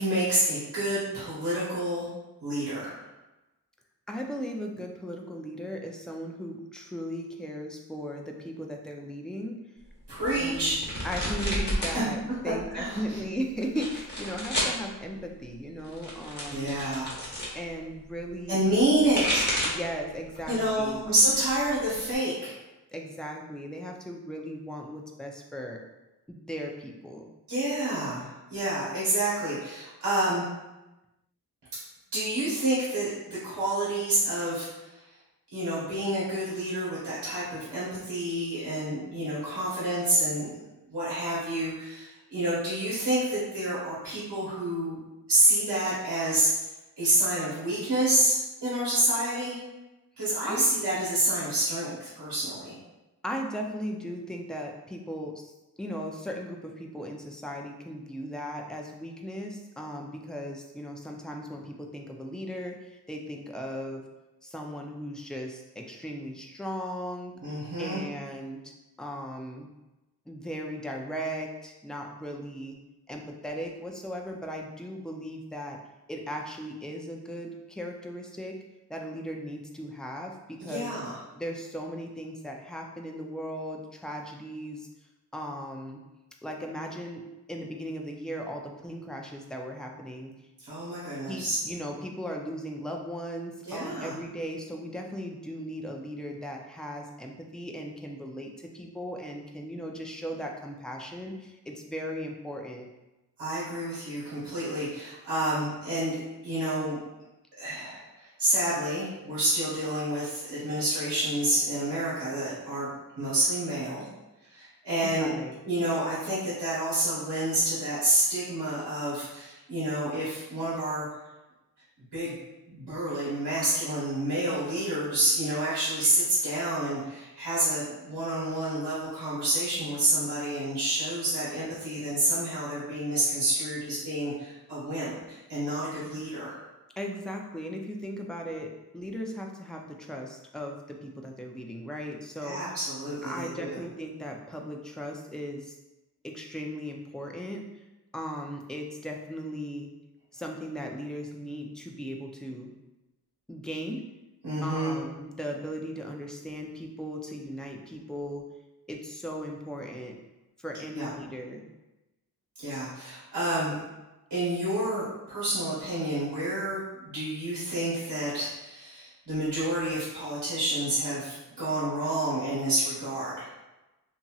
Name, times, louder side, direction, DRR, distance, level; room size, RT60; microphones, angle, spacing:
voice 1, 0.0-2.1 2.4-3.0 10.1-10.8 11.8-12.1 12.7-13.2 16.5-17.1 18.5-19.4 20.4-22.5 27.5-30.5 32.1-35.0 35.5-40.5 40.9-45.0 45.3-46.6 47.0-49.6 50.2-52.8 67.4-68.0 80.6-81.2 90.6-91.6 93.7-94.1 103.4-107.0 107.6-114.1 114.4-115.3 115.6-121.1 122.1-122.3 122.7-136.6 142.4-143.8 154.4-155.0 160.9-161.1 162.6-163.8 164.3-173.4, right 1 dB, 85° right, -10 dB, 1.1 m, -28 dB
voice 2, 4.1-9.6 10.3-10.8 11.0-16.7 17.5-18.6 19.6-21.1 22.9-25.8 26.3-27.3 50.3-50.7 53.2-55.5 55.8-64.0 64.4-67.4 67.8-68.7 69.0-69.7 70.3-72.8 73.1-75.8 76.1-78.6 78.9-81.0 81.3-84.9 85.3-86.0 86.4-87.2 87.5-90.3 91.3-102.9 115.0-115.5 137.0-142.6 143.2-145.8 146.2-147.6 148.1-149.9 150.3-152.7 153.5-154.0 154.6-158.4 158.9-160.2 160.6-161.6, equal, ahead, 1 dB, 0.4 m, -37 dB
sound 1, 10.2-12.0 12.3-12.9 13.6-14.8 15.8-17.5 18.8-19.9 20.3-20.8 21.2-22.1, equal, 25° left, 1.1 m, -31 dB
2.8 x 2.6 x 2.3 m, 1.0 s
cardioid pair, 45°, 39 cm